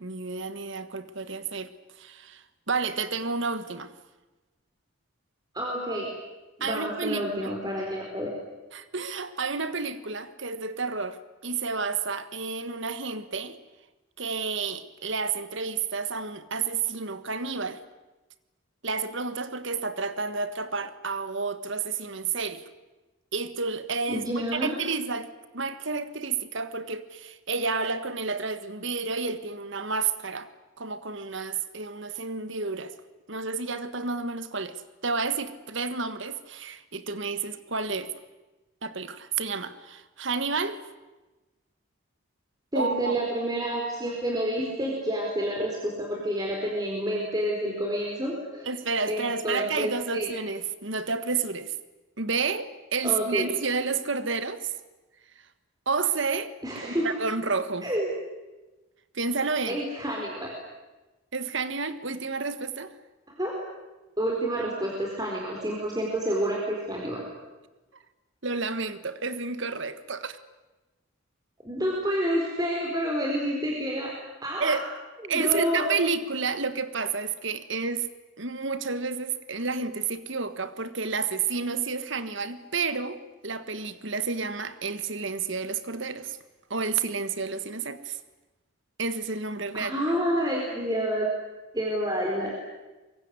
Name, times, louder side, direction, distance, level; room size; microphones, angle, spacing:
voice 1, 0.0-1.7 2.0-3.9 6.6-7.6 8.7-13.6 14.2-17.8 18.8-22.7 23.3-30.5 30.8-32.9 33.3-38.1 38.8-40.8 42.7-43.1 48.6-51.7 52.2-54.7 55.8-57.9 59.1-59.8 61.3-62.9 64.8-64.9 68.4-70.4 74.6-74.8 75.3-78.1 78.4-86.4 86.7-88.2 89.0-89.9, right 4 dB, 60° right, 1.6 m, -30 dB
voice 2, 5.5-6.1 6.6-8.3 24.1-24.7 42.7-48.7 49.1-50.3 53.0-53.5 56.6-57.1 57.8-58.1 59.7-60.5 63.3-63.5 64.2-67.2 71.6-74.1 74.4-74.8 75.2-75.8 89.8-91.3 91.7-92.6, equal, 20° right, 4.3 m, -29 dB
24.5 x 22.5 x 9.7 m
head